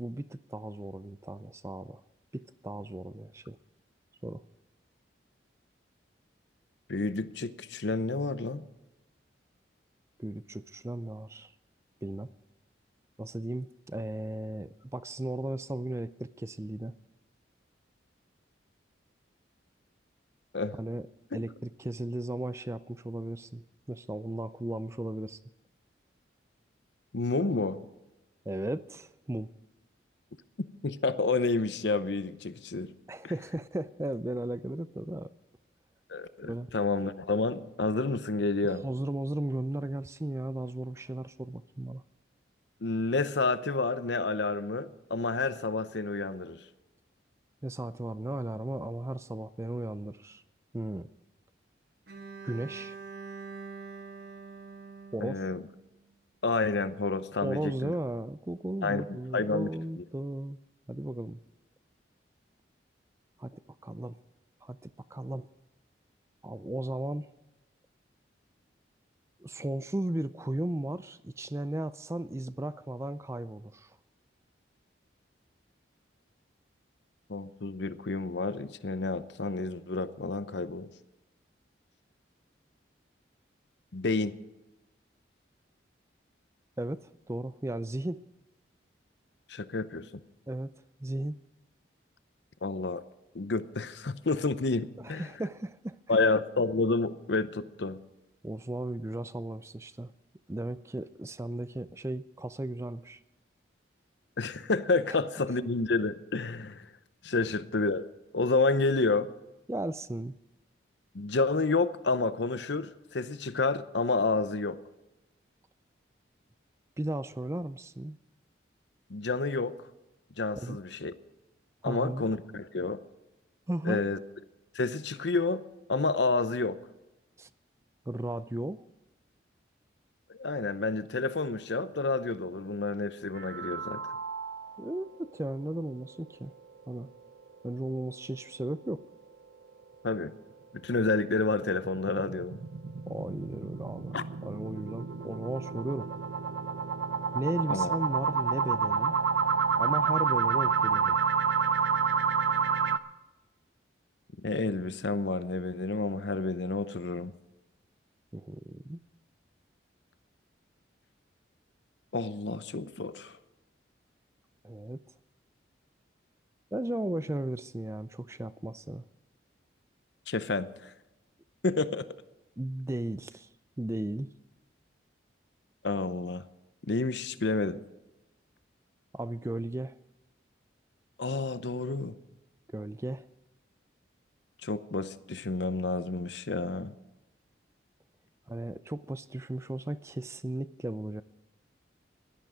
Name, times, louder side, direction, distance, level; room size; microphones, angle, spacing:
voice 1, 0.0-2.0 2.3-3.6 4.2-4.4 10.2-11.5 12.0-12.3 13.2-16.9 20.8-21.1 21.3-23.6 23.9-25.4 28.5-29.5 33.1-35.3 36.4-36.7 38.8-42.0 47.6-50.4 50.7-51.1 52.4-52.9 55.1-55.5 57.4-60.6 60.9-61.4 63.4-64.2 64.6-65.5 66.4-67.3 69.4-74.0 86.8-88.2 90.5-90.7 91.0-91.4 95.0-96.3 98.4-100.1 100.5-103.2 109.7-110.4 117.0-118.2 120.6-120.8 121.8-122.2 123.7-124.0 127.4-127.5 128.1-128.8 134.8-136.5 136.9-137.1 137.6-139.0 143.1-146.1 147.3-149.2 149.8-151.2 158.3-159.0 164.6-165.0 166.7-169.1 172.6-173.5 173.8-174.3 179.1-180.0 182.7-183.2 188.5-191.2, right 1 dB, 15° right, 0.4 m, -36 dB
voice 2, 6.9-8.7 20.5-20.8 27.1-27.8 30.8-32.9 36.1-38.8 42.8-46.6 55.2-55.6 56.4-57.9 58.8-59.0 59.3-59.7 60.0-60.1 77.3-80.9 83.9-84.4 89.5-90.1 92.6-93.0 93.3-95.3 96.1-98.0 104.4-106.9 107.2-108.0 108.3-109.3 111.1-114.8 119.1-119.7 120.4-121.1 121.8-123.0 123.9-124.2 124.7-125.6 125.9-126.8 130.4-134.0 140.0-140.3 140.8-142.6 144.1-144.2 147.7-147.9 154.4-157.3 162.1-163.4 170.3-170.9 171.6-172.1 175.8-176.4 176.9-177.8 181.2-182.2 184.6-186.9, left 3 dB, 70° left, 0.8 m, -29 dB
Bowed string instrument, 52.1-56.1, right 4 dB, 55° right, 1.5 m, -45 dB
sound 1, 133.4-134.8 135.2-135.3 135.7-135.8 136.3-136.4 141.2-153.0, right 6 dB, 75° right, 0.6 m, -29 dB
16.5 x 12.0 x 5.0 m
head